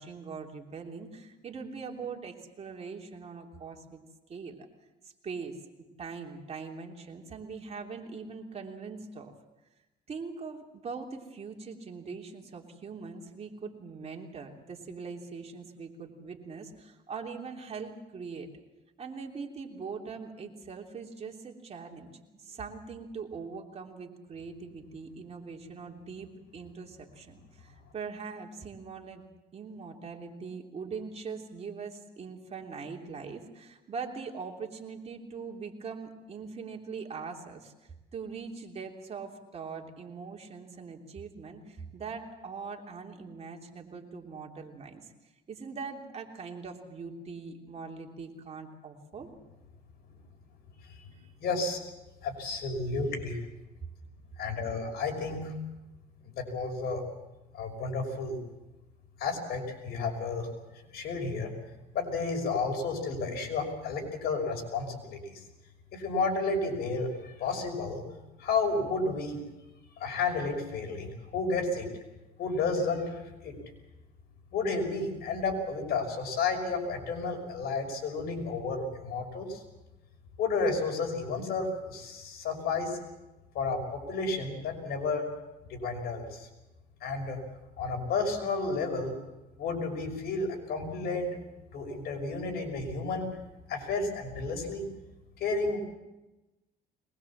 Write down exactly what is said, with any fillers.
or rebelling. It would be about exploration on a cosmic scale, space, time, dimensions, and we haven't even convinced of. Think of about the future generations of humans we could mentor, the civilizations we could witness, or even help create. And maybe the boredom itself is just a challenge, something to overcome with creativity, innovation, or deep introspection. Perhaps immortal- immortality wouldn't just give us infinite life, but the opportunity to become infinitely ourselves, to reach depths of thought, emotions, and achievement that are unimaginable to mortal minds. Isn't that a kind of beauty morality can't offer? Yes, absolutely. And uh, I think that was a, a wonderful aspect you have uh, shared here. But there is also still the issue of electrical responsibilities. If immortality were possible, how would we handle it fairly? Who gets it? Who doesn't it? Would we end up with a society of eternal elites ruling over immortals? Would resources even sur- suffice for a population that never dwindles? And uh, on a personal level, would we feel compelled to intervene in the human affairs endlessly, caring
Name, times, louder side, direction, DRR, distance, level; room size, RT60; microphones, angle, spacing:
voice 1, 0.0-4.0 4.3-4.7 5.0-5.6 6.0-9.3 10.1-18.5 19.0-22.1 22.4-29.2 29.5-37.7 38.1-45.0 45.5-49.3 51.2-51.3, right 5 dB, 40° right, 2 dB, 3.2 m, -42 dB
voice 2, 51.4-51.8 52.2-53.4 54.4-55.5 56.2-57.0 57.5-58.4 59.2-60.5 60.9-61.5 61.9-65.4 65.9-68.1 68.4-69.4 70.0-71.9 72.4-73.6 74.5-79.6 80.4-83.0 83.5-85.3 85.7-86.5 87.0-87.4 87.8-89.1 89.6-91.4 91.7-93.3 93.7-94.9 95.4-95.8, left 3 dB, 70° left, 3 dB, 5.9 m, -31 dB
22.5 x 21.0 x 7.4 m, 1.0 s
cardioid pair, 110°, 17 cm